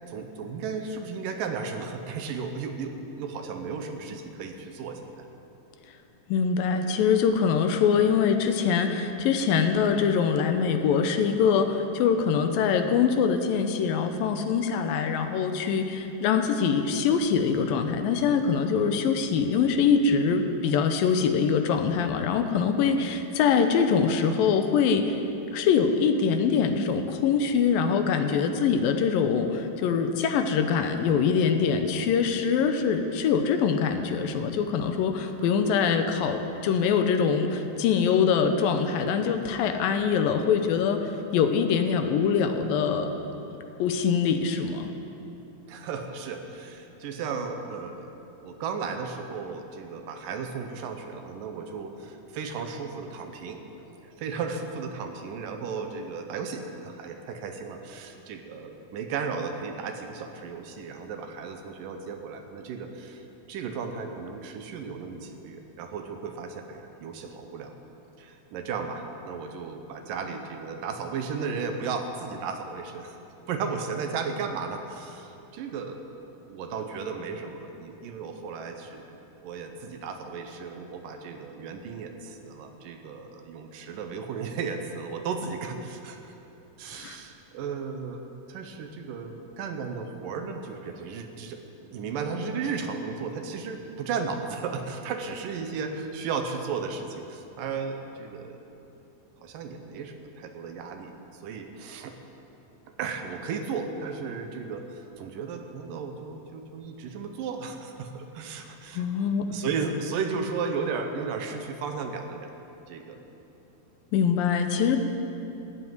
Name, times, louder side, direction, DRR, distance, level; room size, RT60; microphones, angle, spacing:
voice 1, 0.1-5.3 45.7-48.1 48.4-67.7 68.2-73.2 73.5-76.1 76.4-79.1 79.4-86.3 86.8-88.2 88.5-98.6 99.4-102.2 103.0-109.0 109.5-112.5 112.9-113.3, right 5 dB, 75° right, 5 dB, 2.4 m, -35 dB
voice 2, 6.3-25.2 25.5-43.1 43.8-44.9 87.0-87.2 108.9-109.5 114.1-115.0, left 6 dB, 80° left, 7 dB, 2.5 m, -24 dB
15.0 x 7.6 x 9.6 m, 3.0 s
omnidirectional pair, 4.1 m